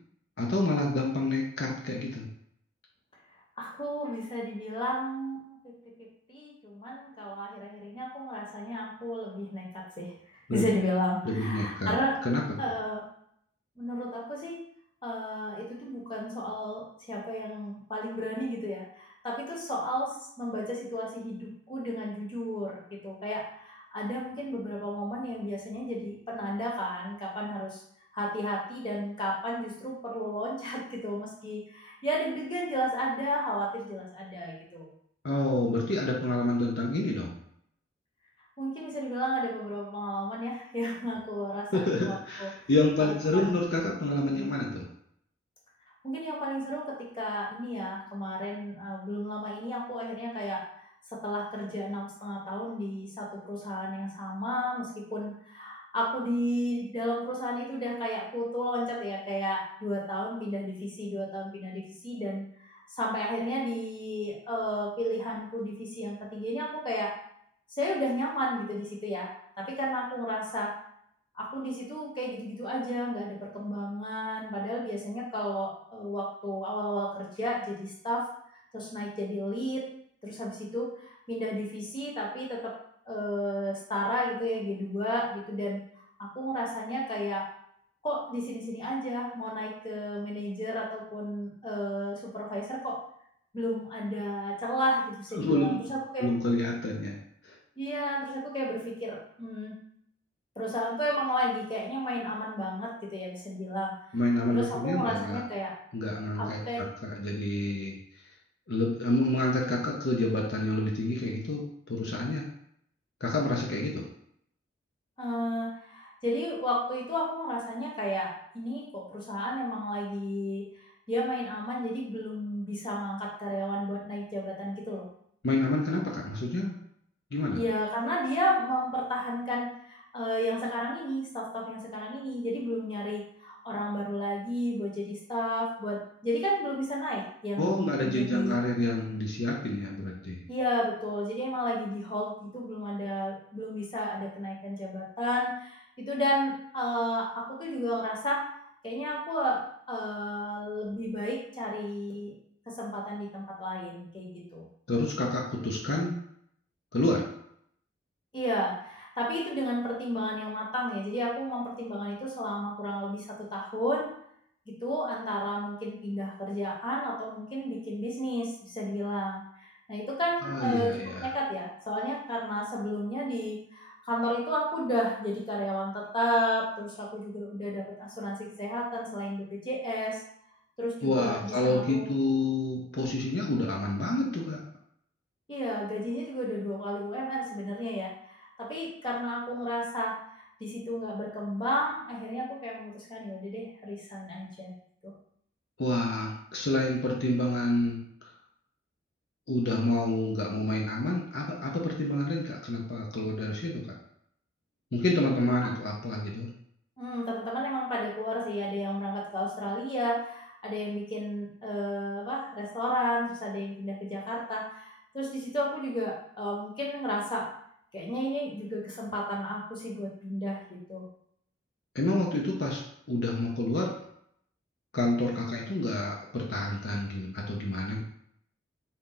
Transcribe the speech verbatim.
Atau malah gampang nekat kayak gitu? Aku bisa dibilang fifty-fifty, cuman kalau akhir-akhir ini aku ngerasanya aku lebih nekat sih, bisa Lebih dibilang. lebih nekat, Karena, kenapa tuh? eee, menurut aku sih, eee, itu tuh bukan soal siapa yang paling berani gitu ya, tapi itu soal s membaca situasi hidupku dengan jujur gitu. Kayak ada mungkin beberapa momen yang biasanya jadi penanda kan, kapan harus hati-hati dan kapan justru perlu loncat gitu. Meski ya deg-degan jelas ada, khawatir jelas ada gitu. Oh, berarti ada pengalaman tentang ini dong? Mungkin bisa dibilang ada beberapa pengalaman ya yang aku rasain waktu, Yang paling seru eee menurut Kakak pengalaman yang mhm. mana tuh? Mungkin yang paling seru ketika ini ya, kemarin, eee, belum lama ini aku akhirnya kayak setelah kerja enam setengah tahun di satu perusahaan yang sama, meskipun aku di dalam perusahaan itu udah kayak kutu loncat ya, kayak dua tahun pindah divisi dua tahun pindah divisi, dan sampai akhirnya di, eee, pilihanku divisi yang ketiga ini aku kayak, saya udah nyaman gitu di situ ya. Tapi karena aku ngerasa, aku di situ kayak gitu-gitu aja, nggak ada perkembangan, padahal biasanya kalau, eee, waktu awal-awal kerja jadi staf, terus naik jadi lead, terus habis itu pindah divisi tapi tetap, eee, setara gitu ya, G dua gitu, dan aku ngerasanya kayak, kok di sini-sini aja, mau naik ke manajer ataupun, eee, supervisor kok belum ada celah gitu bisa dibilang. Belum Terus aku kayak belum kelihatan ya? iya, terus aku kayak berpikir, mmm, perusahaan tuh emang lagi kayaknya main aman banget gitu ya bisa dibilang. Main aman Terus aku maksudnya ngerasanya nggak kayak, nggak aku ngangkat kayak Kakak jadi leb eee, me mengangkat Kakak ke jabatan yang lebih tinggi kayak gitu perusahaannya, Kakak merasa kayak gitu? Eee, jadi waktu itu aku ngerasanya kayak, ini kok perusahaan emang lagi dia main aman jadi belum bisa ngangkat karyawan buat naik jabatan gitu loh. Main aman kenapa, Kak? Maksudnya gimana? Ya karena dia mempertahankan, eee, yang sekarang ini, staf-staf yang sekarang ini, jadi belum nyari orang baru lagi buat jadi staf, buat jadi kan belum bisa naik yang Oh, nggak ada jenjang jadi karir yang disiapin ya berarti? iya betul, jadi emang lagi di-hold gitu, belum ada belum bisa ada kenaikan jabatan, itu dan, eee, aku tuh juga ngerasa kayaknya aku, eee, lebih baik cari kesempatan di tempat lain, kayak gitu. Terus Kakak putuskan keluar? Iya, tapi itu dengan pertimbangan yang matang ya, jadi aku mempertimbangkan itu selama kurang lebih satu tahun, gitu, antara mungkin pindah kerjaan atau mungkin bikin bisnis, bisa dibilang. Nah itu kan, Oh, eee, iya cukup iya. nekat ya, soalnya karena sebelumnya di kantor itu aku udah jadi karyawan tetap, terus aku juga udah dapet asuransi kesehatan selain B P J S, terus juga Wah, di kalau sana tuh gitu posisinya udah aman banget tuh, Kak. iya, gajinya juga udah dua kali U M R sebenarnya ya. Tapi karena aku ngerasa di situ nggak berkembang, akhirnya aku kayak memutuskan, ya udah deh resign aja gitu. Wah, selain pertimbangan udah mau nggak mau main aman, apa apa pertimbangan lain, Kak, kenapa keluar dari situ, Kak? Mungkin teman-teman atau apa gitu? Mmm, teman-teman emang pada keluar sih, ada yang berangkat ke Australia, ada yang bikin, eee, apa, restoran, terus ada yang pindah ke Jakarta. Terus di situ aku juga, eee, mungkin ngerasa, kayaknya ini juga kesempatan aku sih buat pindah gitu. Emang waktu itu pas udah mau keluar, kantor Kakak itu nggak pertahankan gim atau gimana?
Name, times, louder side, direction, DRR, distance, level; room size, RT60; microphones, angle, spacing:
voice 1, 0.4-2.3 10.5-10.6 11.3-11.9 12.2-12.4 35.2-37.3 41.7-44.9 95.4-95.8 96.2-97.2 97.4-97.5 104.1-105.4 105.9-108.0 108.7-112.5 113.2-114.0 125.4-126.8 127.3-127.6 137.6-140.4 154.9-156.1 156.9-157.2 170.4-171.3 181.0-184.6 195.8-198.0 199.5-204.0 204.9-206.5 221.9-222.8 223.1-223.9 224.9-228.0, left 2 dB, 65° left, -1 dB, 0.6 m, -28 dB
voice 2, 3.6-5.7 6.3-9.7 10.0-12.2 12.6-13.0 13.8-14.6 15.0-27.8 28.1-34.9 38.6-42.5 43.0-43.6 44.3-44.5 46.0-50.6 51.2-67.1 67.8-70.7 71.3-78.2 78.7-79.8 80.2-82.7 83.1-85.8 86.2-87.4 88.0-93.0 93.5-96.3 97.8-99.8 100.6-103.9 104.5-105.7 106.4-106.8 115.2-120.7 121.1-125.0 127.5-138.5 140.5-148.4 148.8-149.6 149.9-152.3 152.7-154.6 158.3-164.1 164.8-180.2 180.8-182.1 185.5-194.7 195.0-195.1 205.6-205.7 207.0-217.4 217.9-220.6 220.9-221.1, equal, 25° left, -3 dB, 0.9 m, -33 dB
4.1 x 2.4 x 3.8 m, 0.68 s
head